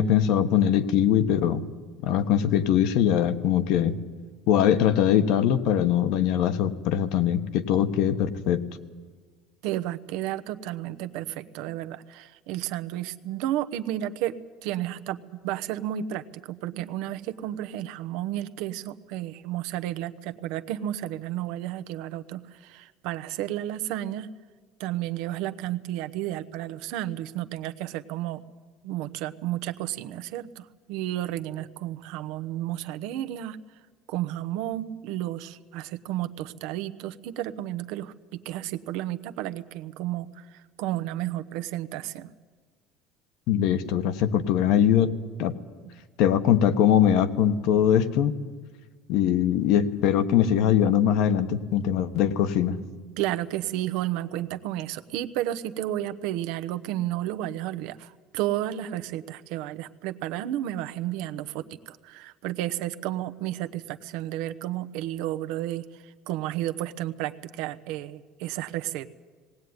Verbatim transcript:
pensaba ponerle kiwi, pero ahora con eso que tú dices ya como que voy a tratar de evitarlo para no dañar la sorpresa también, que todo quede perfecto. Te va a quedar totalmente perfecto, de verdad. El sándwich, no, y mira que tienes hasta, va a ser muy práctico, porque una vez que compres el jamón y el queso, eh, mozzarella, ¿te acuerdas que es mozzarella? No vayas a llevar otro. Para hacer la lasaña, también llevas la cantidad ideal para los sándwiches, no tengas que hacer como mucha, mucha cocina, ¿cierto? Y lo rellenas con jamón mozzarella, con jamón, los haces como tostaditos y te recomiendo que los piques así por la mitad para que queden como con una mejor presentación. Listo, gracias por tu gran ayuda. Ta- Te voy a contar cómo me va con todo esto y, y espero que me sigas ayudando más adelante en temas de cocina. Claro que sí, Holman, cuenta con eso. Y pero sí te voy a pedir algo que no lo vayas a olvidar. Todas las recetas que vayas preparando me vas enviando fotico, porque esa es como mi satisfacción de ver como el logro de cómo has ido puesto en práctica eh, esas recetas.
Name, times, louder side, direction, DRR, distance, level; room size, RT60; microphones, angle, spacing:
voice 1, 0.0-1.6 2.0-4.0 4.5-8.6 43.5-45.1 45.4-45.5 46.2-48.3 49.1-52.8, left 9 dB, 65° left, 10 dB, 1.2 m, -22 dB
voice 2, 9.6-14.3 14.6-24.3 24.8-28.4 28.8-33.6 34.1-42.3 53.2-65.8 66.3-69.1, right 13 dB, 75° right, 10 dB, 0.9 m, -32 dB
19.0 x 17.5 x 9.6 m, 1.5 s
cardioid pair, 150°, 0 cm